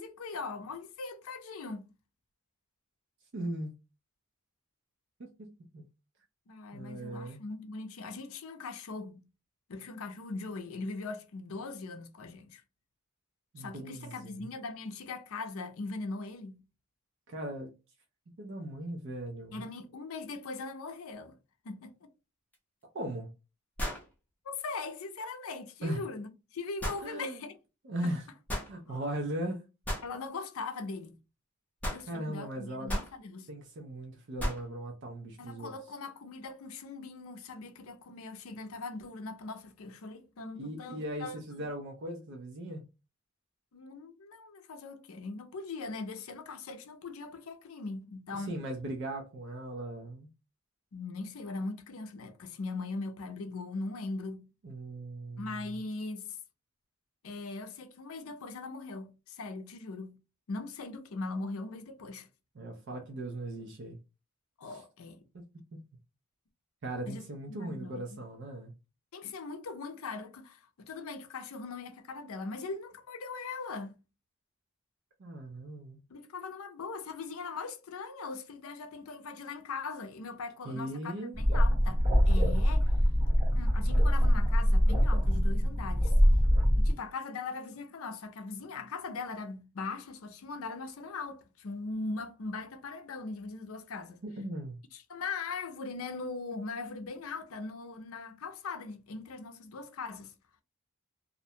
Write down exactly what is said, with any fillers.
Zico aí, ó, morre cedo, tadinho. Ai, mas eu Ai, acho muito bonitinho. A gente tinha um cachorro. Eu tinha um cachorro, Joey. Ele viveu acho que doze anos com a gente. Só que acredita que a doze. vizinha da minha antiga casa envenenou ele? Cara, que filho da mãe, Era velho. nem um mês depois ela morreu. Como? É, sinceramente, te juro, não tive envolvimento. Olha, Ela não gostava dele. Os filhos caramba, dela mas comiam, ela graças a Deus. tem que ser muito filha da mãe pra matar um bicho Ela dos colocou outros. na comida com chumbinho, sabia que ele ia comer. Eu cheguei, ele tava duro. Na... Nossa, eu fiquei, eu chorei tanto, E, e tanto, aí, vocês tanto. fizeram alguma coisa com essa vizinha? Não, não, não fazer o quê? A gente não podia, né? Descer no cacete não podia porque é crime. Sim, Então, mas brigar com ela. nem sei, eu era muito criança na época. Se minha mãe ou meu pai brigou, não lembro. hum, Mas é, eu sei que um mês depois ela morreu. Sério, te juro. Não sei do que, mas ela morreu um mês depois. é, fala que Deus não existe aí. Oh, é. Cara, tem Mas que eu ser fico muito ruim no imaginando. coração, né? Tem que ser muito ruim, cara. O ca- Tudo bem que o cachorro não ia com a cara dela, mas ele nunca mordeu ela. Caramba. Ele ficava numa boa. Essa vizinha era mó estranha. Os filhos dela já tentou invadir lá em casa. E meu pai colou. Nossa, a casa era bem Eita. alta. É. Hum, A gente morava numa casa bem alta, de dois andares. E, tipo, a casa dela era vizinha com a nossa. Só que a vizinha, a casa dela era baixa, só tinha um andar, a nossa era alta. Tinha uma, um baita paredão, né, dividindo as duas casas. E tinha uma árvore, né, no, uma árvore bem alta no, na calçada, de- entre as nossas duas casas.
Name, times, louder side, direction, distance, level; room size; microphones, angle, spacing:
voice 1, 0.0-1.9 6.5-9.3 9.7-12.6 13.6-16.6 19.5-21.4 21.6-22.1 24.4-27.5 28.9-29.0 30.0-31.2 31.9-33.5 35.4-41.7 43.7-48.6 50.9-54.5 55.4-56.4 57.2-60.2 60.5-62.3 64.6-65.2 67.0-67.2 67.5-68.2 69.1-73.9 76.1-82.9 83.5-86.1 86.8-94.2 94.9-100.3, left 3 dB, 70° left, 0.5 m, -40 dB
voice 2, 3.3-3.7 5.2-5.8 6.7-7.4 13.5-14.5 17.3-17.7 18.4-19.7 22.9-23.3 25.8-26.0 27.0-27.4 27.8-29.6 32.1-32.9 33.5-35.7 40.6-42.8 48.3-50.3 54.6-55.8 62.5-64.0 64.7-64.8 65.3-65.4 65.7-65.8 66.8-68.7 75.2-76.0 80.6-81.4 94.2-94.8, right 1 dB, 55° right, 0.5 m, -38 dB
sound 1, 22.5-22.6 23.8-24.1 26.8-27.0 28.5-28.7 29.9-30.1 31.8-32.1 32.9-33.1 34.4-34.7, equal, 10° left, 0.7 m, -33 dB
sound 2, 81.3-86.9, equal, 30° right, 1.3 m, -24 dB
2.5 x 2.1 x 2.7 m
head